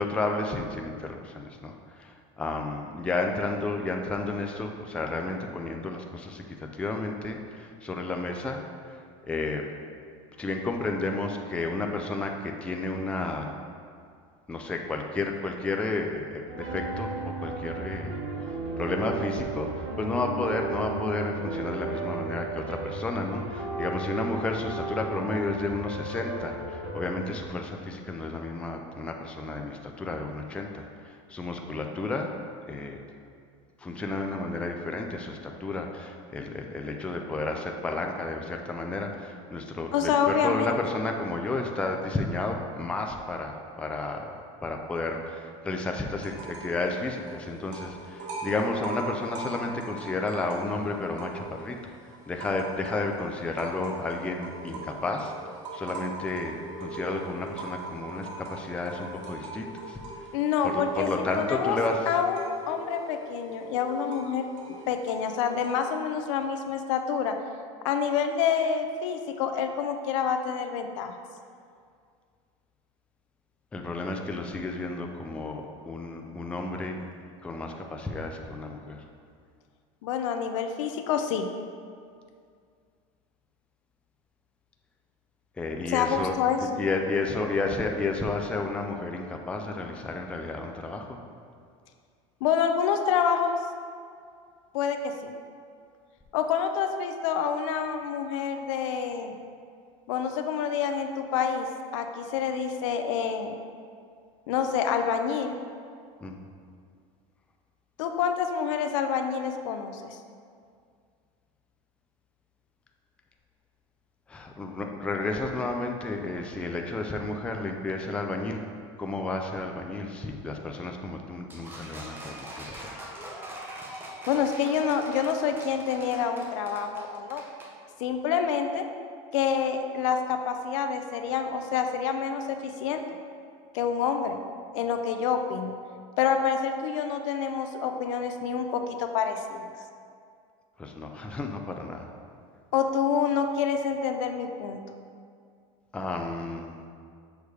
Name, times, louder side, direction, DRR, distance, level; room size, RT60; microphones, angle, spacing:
voice 1, 0.0-9.7 10.4-13.5 14.5-32.3 32.7-33.0 33.8-44.4 44.6-52.0 52.3-55.3 55.7-60.3 60.6-62.1 73.7-77.0 77.4-79.0 85.6-91.2 106.2-106.5 114.3-118.6 119.0-123.1 140.8-142.1 145.9-146.7, left 3 dB, 5° left, 2 dB, 0.3 m, -32 dB
sound 1, 16.5-27.5, right 3 dB, 75° right, 1.0 m, -34 dB
voice 2, 39.9-40.7 60.3-61.1 61.4-61.8 62.1-64.5 64.9-67.3 67.8-71.1 80.0-81.5 85.9-86.6 92.4-93.6 94.7-95.4 96.3-99.4 100.1-103.6 104.5-105.6 108.0-110.0 124.3-127.4 128.0-128.8 129.3-133.0 133.7-134.4 134.7-135.7 136.2-139.7 142.7-144.8, left 7 dB, 80° left, 6 dB, 0.5 m, -27 dB
sound 2, 46.2-46.8 47.1-51.7 52.1-66.0, right 3 dB, 50° right, 1.2 m, -41 dB
sound 3, 121.5-127.7, right 1 dB, 15° right, 0.7 m, -42 dB
6.4 x 3.4 x 4.7 m, 2.2 s
supercardioid pair, 155°, 16 cm